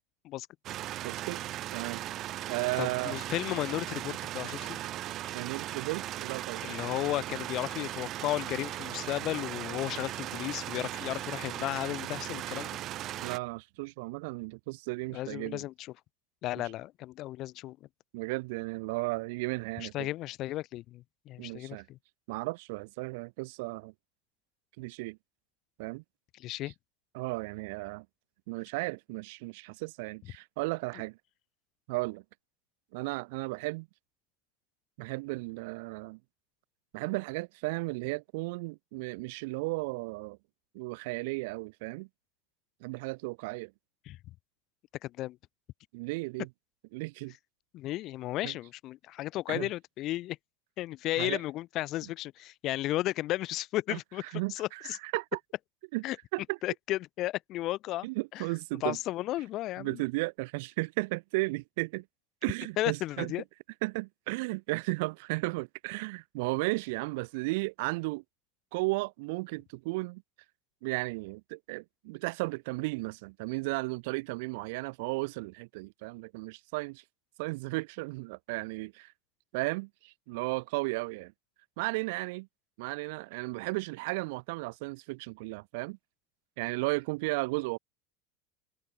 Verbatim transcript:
باسكت. باسكت تمام. طب آه... فيلم ماينورتي ريبورت ده شفته؟ ماينورتي ريبورت لا طبعا. اللي هو كانوا بيعرفوا يتوقعوا الجريمة في المستقبل، وهو شغال في البوليس وبيعرف يعرف يروح يمنعها قبل ما تحصل الكلام ده. لا انا مشفتوش عامة، القصة دي مش لازم تعجبني. لازم تشوفه. لا لا مش لا جامد قوي، لازم تشوفه بجد. بجد يعني اللي هو يجي منها مش يعني كده. هتعجبك مش هتعجبك ليه؟ يعني مش مش هتعجبك عارف. ليه؟ ما اعرفش، بحسها قصة كليشيه، فاهم. كليشيه. اه يعني آه، مش عارف، مش مش حاسسها يعني. هقول لك على حاجة، هقول لك. انا انا بحب بحب ال بحب الحاجات، فاهم، اللي هي تكون م- مش اللي هو خيالية قوي، فاهم. بحب الحاجات الواقعية. انت كداب. ليه ليه ليه كده؟ ليه؟ ما هو ماشي، مش م- حاجات واقعية دي اللي بتبقى ايه؟ يعني فيها ايه حاجة. لما يكون فيها ساينس فيكشن؟ يعني الواد اللي كان بيعمل سوبر في الرصاص ده كده يعني واقع. بص ما انت تعصبناش بقى يا عم. بتضيق، خلي بالك تاني. انا بس اللي بديع. يعني هفهمك. ما هو ماشي يا عم، بس دي عنده قوة ممكن تكون يعني ت- بتحصل بالتمرين مثلا. التمرين زي عندهم طريقة تمرين معينة، فهو وصل للحتة دي، فاهم. لكن مش ساينس ساينس فيكشن يعني، فاهم. اللي هو قوي قوي يعني. ما علينا يعني. ما علينا يعني، ما بحبش الحاجة المعتمدة على الساينس فيكشن كلها، فاهم. يعني اللي هو يكون فيها جزء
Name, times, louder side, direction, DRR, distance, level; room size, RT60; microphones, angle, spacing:
sound 1, 0.6-13.4, right 14 dB, 45° right, 0.7 m, -38 dB
voice 1, 1.0-1.4 1.7-3.2 5.3-6.6 13.2-15.6 16.6-16.7 18.1-20.1 21.4-21.9 22.3-23.9 24.8-25.2 25.8-26.0 27.1-28.1 28.5-31.2 31.9-32.2 32.9-33.9 35.0-36.2 36.9-40.4 40.7-42.1 42.8-43.7 45.9-46.5 46.9-47.3 48.4-48.5 49.5-49.7 51.2-51.4 53.9-55.4 55.9-56.0 56.3-56.6 58.0-59.0 59.8-62.1 62.4-63.3 63.8-68.2 68.7-70.2 70.8-77.0 77.4-79.1 79.5-81.3 81.8-82.5 82.8-86.0 86.6-87.8, right 25 dB, 70° right, 1.4 m, -34 dB
voice 2, 2.8-4.8 6.6-12.7 15.1-15.7 16.4-17.8 19.8-22.0 26.4-26.7 44.1-44.2 45.0-45.4 47.7-50.4 50.8-54.2 54.5-55.0 56.0-56.2 56.6-58.1 58.3-58.4 58.8-60.0 62.8-63.4, left 16 dB, 45° left, 0.4 m, -34 dB
open air
supercardioid pair, 130°, 0 cm